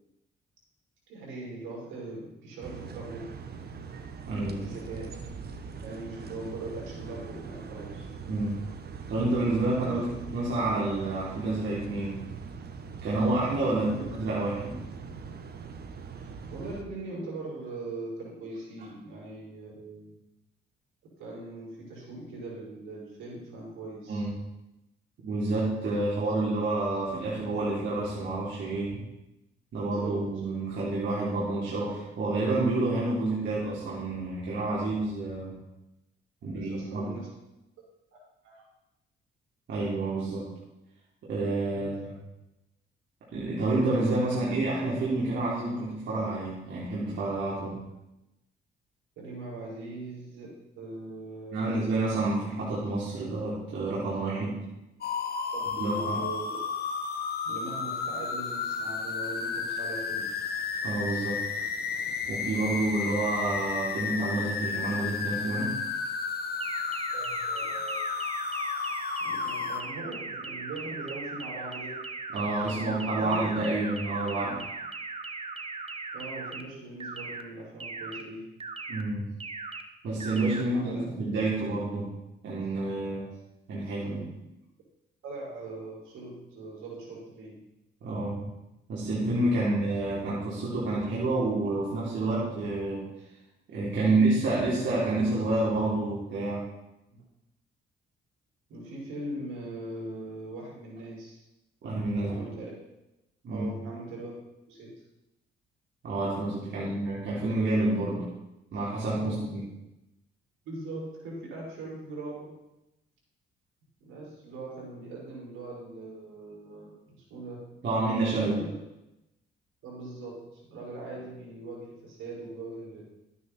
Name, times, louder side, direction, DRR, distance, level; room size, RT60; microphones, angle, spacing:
voice 1, 1.1-3.6 4.4-5.3 5.8-8.1 9.9-10.1 13.7-14.0 16.2-20.1 21.0-24.2 29.9-30.2 36.5-37.3 38.1-38.7 41.7-42.0 49.2-51.7 55.5-56.5 57.4-60.3 67.1-68.0 69.2-72.0 72.6-73.4 76.1-78.5 80.6-81.0 85.2-87.6 94.0-94.3 97.1-97.2 98.7-101.4 102.1-102.7 103.5-104.3 104.7-104.9 106.7-106.9 109.1-109.4 110.6-112.5 114.0-117.8 118.3-118.7 119.8-123.0, right 2 dB, 85° right, -5 dB, 5.1 m, -41 dB
sound 1, 2.6-16.8, right 5 dB, 55° right, 1.2 m, -42 dB
voice 2, 4.3-4.6 8.3-8.6 9.1-12.2 13.0-13.9 14.2-14.7 24.1-24.3 25.2-29.0 29.7-35.6 36.4-37.1 39.7-40.5 41.2-42.1 43.3-47.8 51.5-54.6 55.7-56.2 60.8-61.4 62.3-65.7 72.3-74.6 78.9-79.3 80.0-82.1 82.4-83.2 83.7-84.3 88.0-88.5 88.9-93.0 93.7-96.6 101.8-102.5 103.4-103.7 106.0-108.3 108.7-109.6 117.8-118.5, right 2 dB, 70° right, -8 dB, 3.4 m, -29 dB
sound 2, 55.0-69.8, left 5 dB, 50° left, 1.2 m, -32 dB
sound 3, 66.6-76.6 77.0-77.4 77.8-78.2 78.6-79.0 79.4-79.8 80.2-80.6, right 4 dB, 30° right, 1.0 m, -38 dB
13.0 x 9.5 x 4.3 m, 0.94 s
cardioid pair, 90°, 20 cm